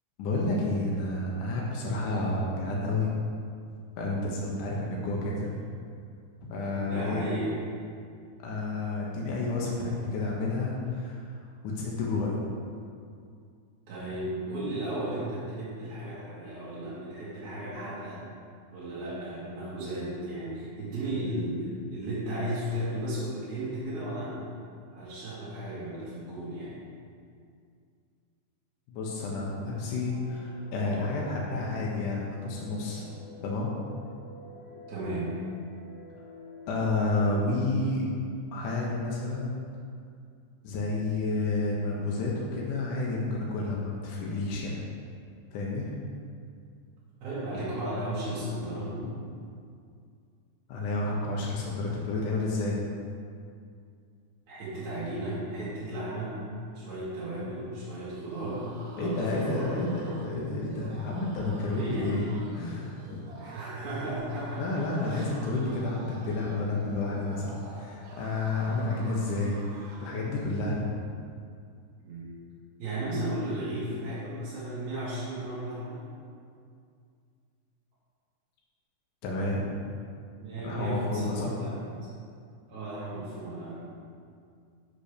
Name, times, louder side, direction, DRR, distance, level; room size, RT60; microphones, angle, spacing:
voice 1, 0.2-3.1 4.0-5.6 6.5-7.3 8.4-11.4 11.6-12.3 28.9-33.1 33.4-33.7 36.7-38.1 38.5-39.6 40.6-44.8 45.5-46.0 49.0-49.1 50.7-52.8 59.0-63.2 64.6-70.9 79.2-79.9 80.6-81.5, left 2 dB, 85° left, -3 dB, 2.6 m, -30 dB
voice 2, 6.7-7.5 13.9-18.2 18.7-24.4 24.9-26.8 34.9-35.3 47.2-49.0 54.5-56.4 56.7-58.6 59.0-59.8 61.7-62.1 63.4-64.6 65.1-65.3 72.0-72.3 72.8-76.0 80.4-82.0 82.7-83.8, right 1 dB, 75° right, -10 dB, 3.2 m, -34 dB
sound 1, 29.5-37.5, left 1 dB, 10° left, 0.6 m, -50 dB
sound 2, 58.2-70.3, right 2 dB, 60° right, 1.5 m, -49 dB
7.2 x 5.2 x 6.6 m, 2.3 s
omnidirectional pair, 3.5 m